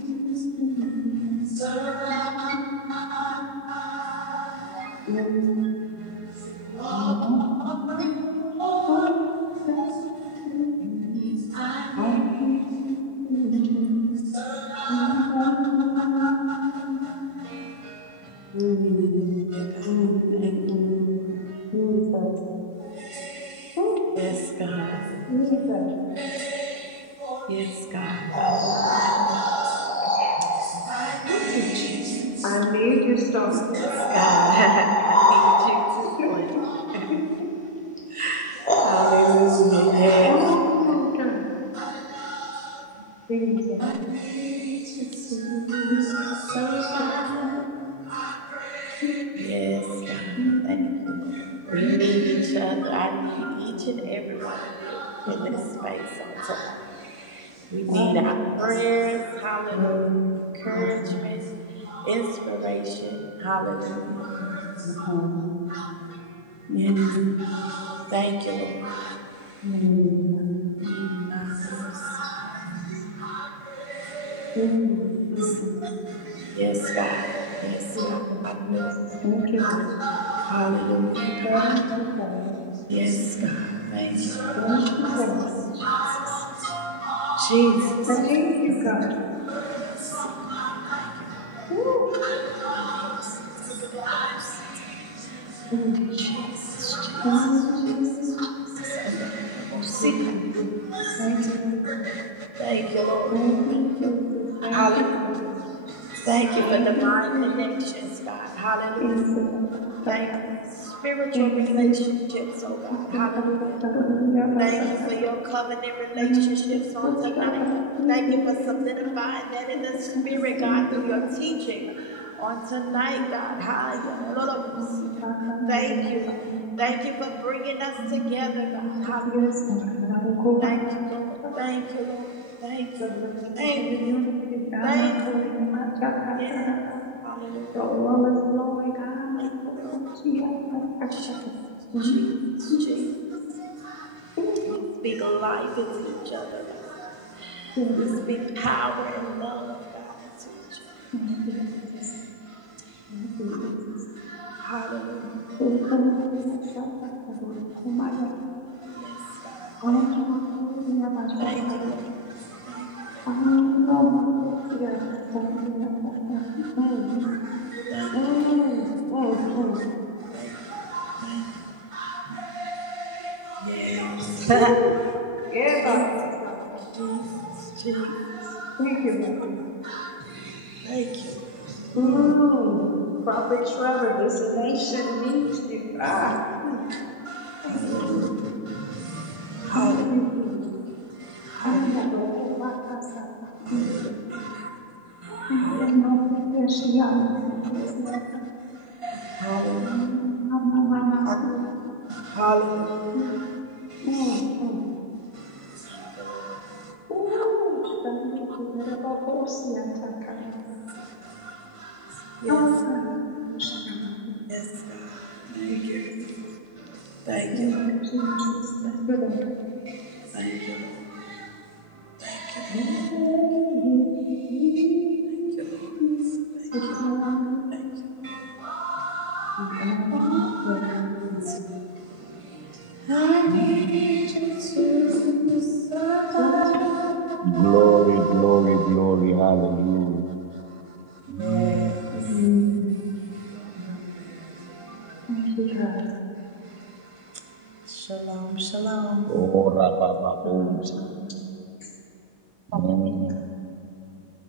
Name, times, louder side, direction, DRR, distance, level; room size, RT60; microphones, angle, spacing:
voice 1, 0.0-1.5 2.1-2.9 3.2-3.4 5.1-5.9 6.9-8.4 8.9-9.2 9.7-9.9 10.5-11.3 12.0-14.2 14.9-17.1 18.5-19.3 19.8-21.0 21.7-22.3 23.8-24.0 25.3-25.9 29.0-29.1 32.4-33.6 34.0-34.1 36.2-36.6 37.1-37.2 40.2-41.5 43.3-43.8 45.9-46.0 47.4-47.5 49.0-49.1 50.4-50.9 51.7-54.2 57.9-58.5 59.7-60.1 60.6-61.4 64.1-65.4 66.7-67.3 69.6-70.5 74.6-75.7 77.9-78.4 78.7-78.9 79.2-79.9 81.4-82.4 84.6-85.5 88.1-89.1 91.7-92.1 95.7-96.0 97.2-98.4 99.6-100.7 101.2-102.1 103.3-105.4 106.6-107.7 109.0-110.4 111.3-112.2 112.5-112.6 112.9-114.9 116.1-119.1 119.7-121.2 122.9-123.3 124.0-124.3 124.8-126.0 126.3-126.6 126.9-127.0 128.0-131.5 133.0-137.0 137.7-141.1 141.9-142.2 142.7-143.0 144.4-144.6 147.8-148.3 151.1-152.0 153.1-153.8 155.2-158.3 159.8-161.8 163.3-167.1 168.1-169.8 174.5-174.9 175.4-176.9 178.8-179.4 182.0-182.8 183.3-186.8 187.6-188.2 189.8-190.6 191.6-193.3 193.7-193.9 195.5-198.4 199.8-201.6 203.1-203.4 204.0-204.8 207.1-207.8 208.0-210.8 212.5-213.1 213.5-214.1 215.7-215.8 216.2-216.3 217.6-219.4 222.7-225.1 225.5-225.7 226.0-226.3 226.7-227.8 229.6-231.5 233.5-233.6 234.8-235.6 236.4-236.7 237.0-237.2 242.1-243.0 245.2-246.2 250.4-250.8 251.1-251.3 253.0-253.1, equal, 75° left, 0 dB, 1.9 m, -25 dB
voice 2, 1.2-5.3 5.6-7.3 7.6-9.1 9.5-9.9 10.2-10.6 11.1-11.2 11.5-12.2 14.3-18.7 19.5-20.1 20.4-20.6 21.4-21.7 22.8-23.8 24.2-25.4 26.2-32.7 33.5-37.2 38.1-40.6 40.9-41.0 41.7-43.0 43.8-47.7 48.0-50.8 51.1-60.0 60.5-65.2 65.7-69.7 70.8-74.8 75.4-79.3 79.6-82.0 82.9-88.4 88.7-88.9 89.4-97.5 97.9-98.0 98.3-104.2 104.5-105.2 105.5-109.1 109.9-110.3 110.7-113.7 114.6-117.6 118.1-129.5 130.6-130.8 131.0-133.2 133.6-134.1 134.8-135.4 136.3-136.7 137.2-137.8 139.4-139.5 139.8-140.2 141.1-141.4 142.0-142.3 142.6-144.4 144.7-144.8 145.0-153.7 154.2-156.0 156.7-156.8 157.7-157.8 158.1-158.2 158.8-160.1 160.7-160.9 161.4-163.6 164.6-165.1 165.5-165.6 166.4-166.7 167.1-168.5 169.3-174.7 175.4-176.2 176.5-178.9 179.2-182.4 183.3-183.6 183.9-184.1 184.9-185.6 186.0-186.4 186.9-190.1 191.2-192.0 193.6-194.7 195.2-195.9 197.7-198.2 198.6-200.1 201.3-201.4 202.1-203.6 203.9-204.4 205.3-207.0 207.3-207.5 208.8-209.0 210.5-210.6 210.9-212.7 214.5-217.9 218.2-218.5 219.9-223.1 225.6-225.9 226.7-227.4 227.7-227.8 228.2-239.0 240.5-242.4 243.3-245.8 246.4-249.3, right 3 dB, 40° right, 5 dB, 0.5 m, -29 dB
sound 1, 28.1-30.7 32.5-32.6 33.9-36.1 38.0-38.1 38.6-40.8 43.9-44.0, left 1 dB, 5° left, 0.9 m, -22 dB
voice 3, 237.4-240.3 241.3-241.9 249.3-250.8 252.7-253.4, right 8 dB, 80° right, 9 dB, 1.0 m, -20 dB
15.0 x 9.4 x 3.9 m, 2.8 s
omnidirectional pair, 1.5 m